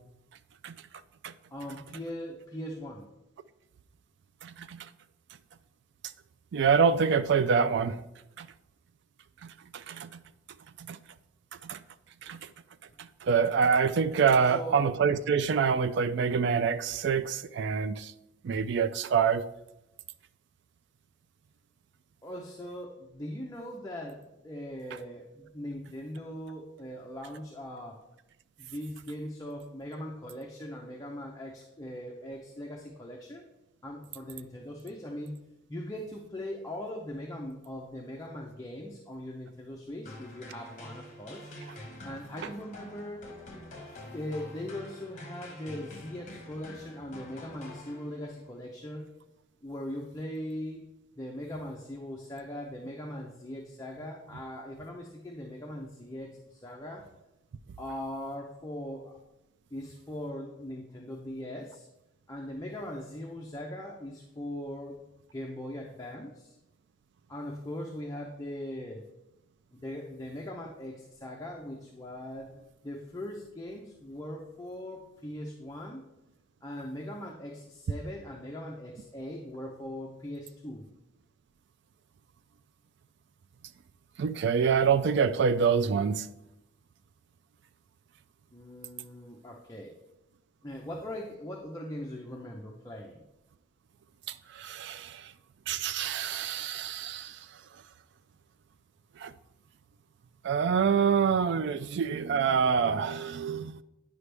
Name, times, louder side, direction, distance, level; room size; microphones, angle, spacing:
voice 1, 1.5-3.1 14.4-14.8 22.2-28.0 28.6-33.5 33.8-35.4 35.7-41.5 42.0-43.2 44.1-49.1 49.6-50.9 51.2-57.1 57.8-59.2 59.7-61.9 62.3-65.0 65.3-66.6 67.3-69.1 69.7-72.5 72.8-76.0 76.6-80.9 88.5-89.9 90.6-93.2, left 1 dB, 15° left, 0.6 m, -40 dB
voice 2, 4.4-4.9 6.5-8.0 8.4-8.5 9.7-10.1 10.9-11.0 11.6-11.8 12.2-12.4 13.0-18.1 18.4-19.4 84.2-86.3 94.5-95.3 95.7-97.4 99.2-99.3 100.4-103.8, right 6 dB, 60° right, 0.3 m, -26 dB
sound 1, 40.1-48.4, left 1 dB, 40° left, 1.2 m, -47 dB
9.5 x 5.1 x 3.3 m
head